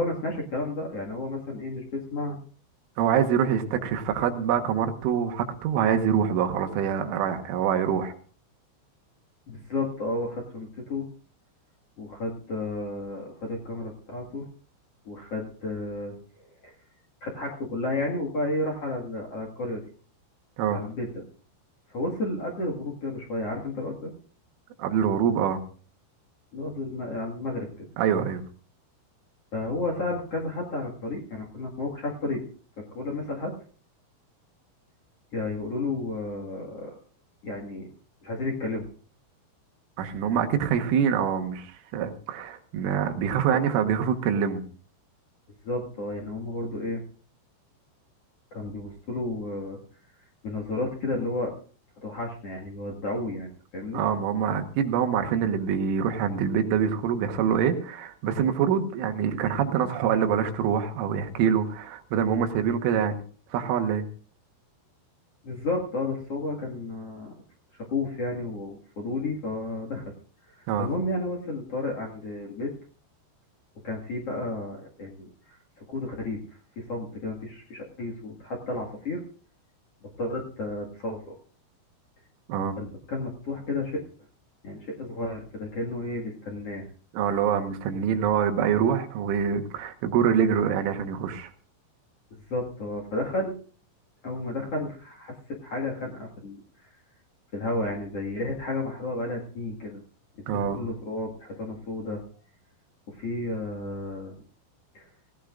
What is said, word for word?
هو ما سمعش الكلام ده، يعني هو مثلا ايه مش بيسمع. هو عايز يروح يستكشف، فخد بقى كاميرته وحاجته وعايز يروح بقى خلاص، هي رايح هو هيروح. بالظبط اه، هو خد شنطته وخد آه، خد الكاميرا بتاعته، وخد آه، خد حاجته كلها يعني، وبقى ايه راح على ال- على القرية دي، على اه. البيت ده. فوصل قبل الغروب كده بشوية، عارف انت الوقت ده؟ قبل الغروب اه. اللي هو قبل الم- على المغرب كده. ايوه ايوه. فهو سأل كذا حد على الطريق، يعني كنا ما هو مش عارف الطريق، فكل ما يسأل حد يعني يقولوا له آه، يعني مش عايزين يتكلموا. عشان هم اكيد خايفين او مش ما- بيخافوا يعني، فبيخافوا يتكلموا. بالظبط اه، يعني هم برضو ايه كان بيبصوا له آه، بنظرات كده اللي هو هتوحشنا، يعني بيودعوه يعني، فاهمني؟ اه، ما هم اكيد بقى هم عارفين اللي بيروح عند البيت ده بيدخلوا بيحصل له ايه. بس المفروض يعني كان حد نصحه وقال له بلاش تروح او يحكي له، بدل ما هم سايبينه كده يعني، صح ولا ايه؟ بالظبط اه، بس هو كان آه، شغوف يعني وفضولي فدخل. اه. فالمهم يعني وصل طارق عند البيت، وكان فيه بقى يعني سكوت غريب، في صمت كده، مفيش مفيش أي صوت، حتى العصافير بطلت آه، تصوصو. اه. فالباب كان مفتوح كده شيء، يعني شيء صغير كده كأنه إيه بيستناه. اه، اللي هو مستنيه ان هو يبقى يروح ويجر رجله يعني عشان يخش. بالظبط اه، فدخل. أول ما دخل حس بحاجة خانقة في ال- في الهوا، يعني زي ريحة حاجة محروقة بقالها سنين كده. البيت اه. كله تراب، حيطانه سودا، وفي آه،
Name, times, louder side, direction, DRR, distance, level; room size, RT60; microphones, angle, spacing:
voice 1, 0.0-2.4 3.7-3.9 9.5-11.1 12.0-14.5 15.0-16.2 16.6-16.7 17.2-19.8 20.7-21.2 21.9-24.1 26.5-27.9 29.5-32.4 32.9-33.5 35.3-36.9 37.4-37.9 38.2-38.9 43.5-43.6 45.6-47.0 48.5-49.8 50.4-51.5 52.0-54.0 65.4-67.3 67.9-70.0 70.5-72.7 73.8-75.6 75.9-76.4 76.8-79.2 80.2-81.3 82.8-84.0 84.6-86.9 92.3-93.5 94.2-95.4 95.6-96.9 97.5-100.0 100.3-102.2 103.1-104.4 104.9-105.1, left 2 dB, 55° left, 0 dB, 1.7 m, -32 dB
voice 2, 3.0-8.1 20.6-20.8 24.8-25.6 28.0-28.4 40.0-44.6 53.9-63.2 63.5-64.1 70.7-70.9 82.5-82.8 87.1-91.5 100.5-100.8, right 8 dB, 75° right, 6 dB, 3.7 m, -25 dB
18.0 x 16.5 x 2.5 m, 0.41 s
omnidirectional pair, 5.8 m